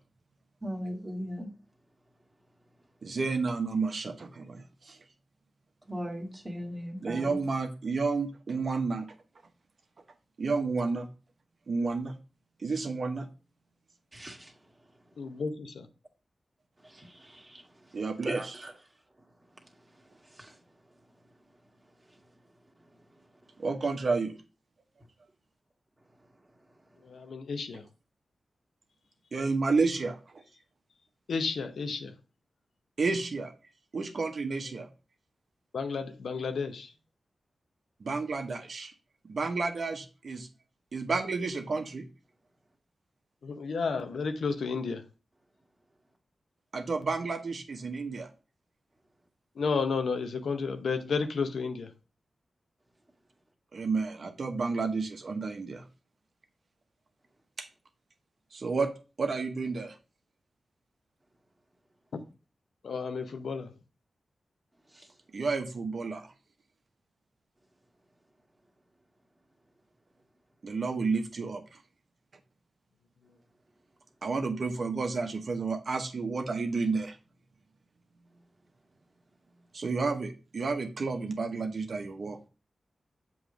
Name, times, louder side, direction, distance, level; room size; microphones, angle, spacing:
voice 1, 0.6-1.6 5.9-7.4 14.1-14.5 16.8-18.7 19.8-20.6 22.1-22.2 22.8-23.3 64.9-65.1, equal, 20° right, 1.5 m, -40 dB
voice 2, 3.0-5.0 7.0-9.1 10.4-11.1 11.7-12.1 12.6-13.3 17.9-18.4 23.6-24.4 29.3-30.4 33.0-33.5 33.9-34.9 38.0-38.9 39.2-40.5 40.9-42.0 46.7-48.3 53.7-55.8 57.6-57.7 58.5-58.9 59.2-59.9 65.3-66.3 70.6-71.8 74.2-77.2 79.7-82.5, right 4 dB, 60° right, 0.9 m, -31 dB
voice 3, 15.2-15.9 27.0-27.8 31.3-32.1 35.7-36.9 43.4-45.0 49.6-51.9 62.1-62.2 62.8-63.7, left 5 dB, 85° left, 0.7 m, -32 dB
7.2 x 3.1 x 4.9 m
wide cardioid pair, 80°, 0 cm